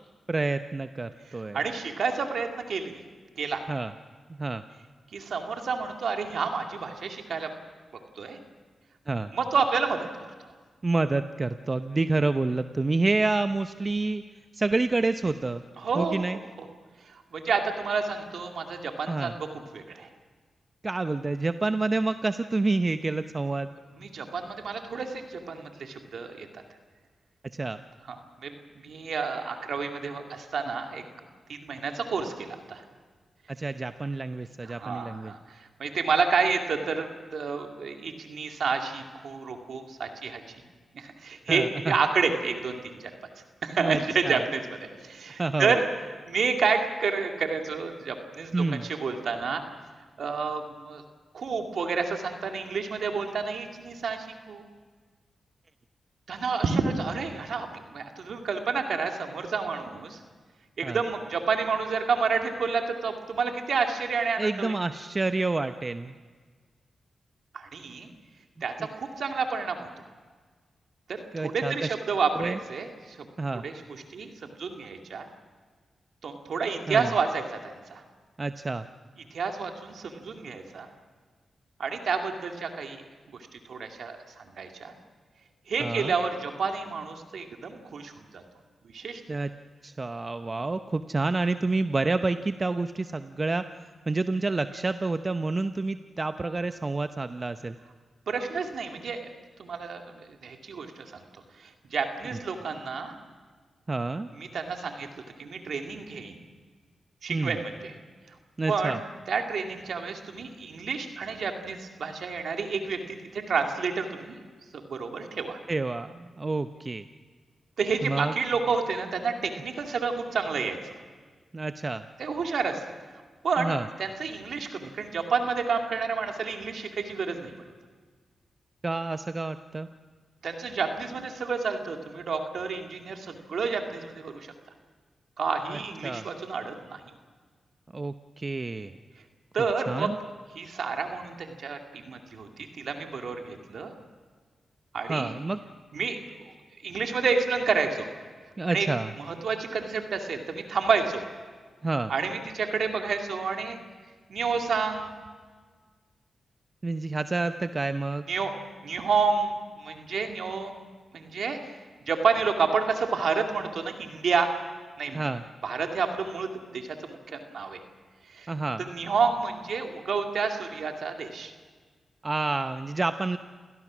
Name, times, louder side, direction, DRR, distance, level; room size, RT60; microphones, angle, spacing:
voice 1, 0.3-1.6 3.7-3.9 4.3-4.6 9.1-9.3 10.8-14.2 14.5-15.6 15.9-16.4 19.1-19.3 20.8-23.7 27.5-27.8 33.5-35.3 41.5-41.9 43.8-44.4 45.4-45.8 48.5-48.9 60.8-61.0 64.4-66.1 71.3-71.9 72.4-72.6 73.4-73.6 76.9-77.1 78.4-78.8 85.8-86.1 89.3-89.5 89.8-93.7 94.1-97.8 103.9-104.3 107.3-107.6 108.6-109.0 115.7-117.1 118.0-118.3 121.5-122.0 123.6-123.9 128.8-129.9 135.7-136.3 137.9-138.9 139.9-140.2 145.1-145.6 148.6-149.1 151.8-152.1 156.8-158.3 165.1-165.4 168.5-168.9 172.2-173.4, right 3 dB, 40° right, 10 dB, 0.8 m, -28 dB
voice 2, 1.5-3.0 3.4-3.6 5.1-7.5 8.2-8.4 9.3-10.3 15.8-16.4 17.0-19.5 19.7-20.1 24.0-26.6 28.1-28.5 28.8-31.0 31.5-32.8 34.6-40.6 40.9-43.1 43.6-45.8 46.3-49.6 50.2-51.0 51.3-54.6 56.3-57.7 57.9-60.2 60.8-64.8 67.5-68.1 68.6-69.9 71.1-73.3 73.6-73.7 74.1-75.3 76.2-78.0 79.3-80.9 81.8-83.0 83.7-84.9 85.7-88.4 88.9-89.2 98.3-99.3 99.6-100.0 100.4-101.2 101.6-103.2 104.4-105.1 105.4-106.4 107.2-107.9 108.7-109.0 109.3-114.4 114.7-115.6 117.8-120.9 122.2-122.8 123.4-127.5 130.4-134.5 135.4-137.0 139.5-140.1 140.5-143.9 144.9-145.3 145.9-146.5 146.8-148.1 148.7-148.9 149.2-151.2 152.1-153.8 154.3-155.1 158.3-158.5 158.8-160.9 161.1-161.6 162.1-164.5 165.0-165.2 165.6-167.8 168.3-168.5 168.8-171.5, right 5 dB, 75° right, 4 dB, 2.3 m, -29 dB
28.5 x 17.0 x 6.2 m, 1.5 s
supercardioid pair, 40°, 0 cm